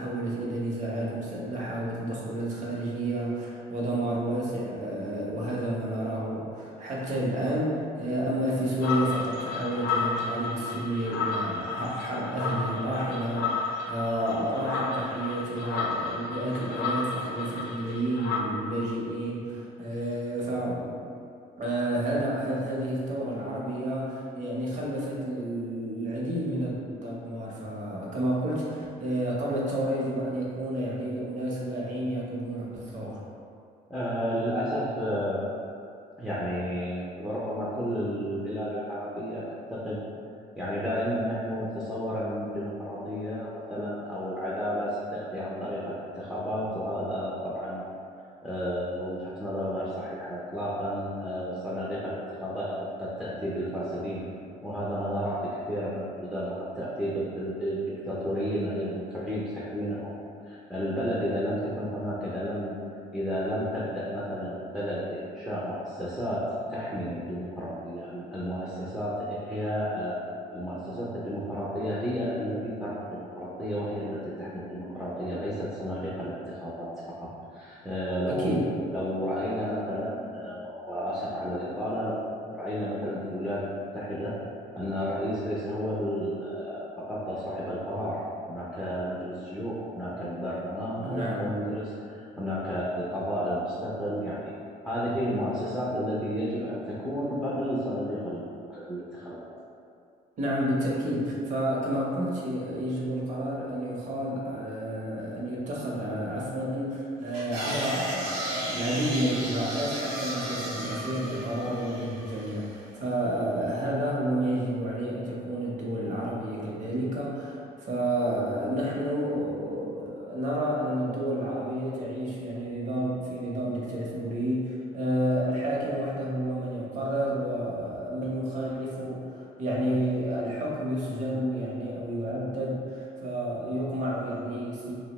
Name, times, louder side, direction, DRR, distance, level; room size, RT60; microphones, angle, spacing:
voice 1, 0.0-21.0 21.6-33.2 78.3-78.7 91.0-91.4 100.4-134.9, right 1 dB, 50° right, -4 dB, 0.7 m, -30 dB
sound 1, 8.8-18.4, left 4 dB, 70° left, 0.4 m, -32 dB
voice 2, 33.9-35.4 36.2-40.0 40.5-47.8 48.4-52.7 53.0-54.2 54.6-60.1 60.4-62.8 63.1-70.2 70.5-76.9 77.2-78.6 78.9-84.4 84.7-88.2 88.5-94.5 94.8-99.5, equal, ahead, -9 dB, 0.4 m, -32 dB
sound 2, 107.3-112.7, right 1 dB, 80° right, 0.8 m, -35 dB
2.7 x 2.0 x 2.9 m, 2.4 s
cardioid pair, 110°, 17 cm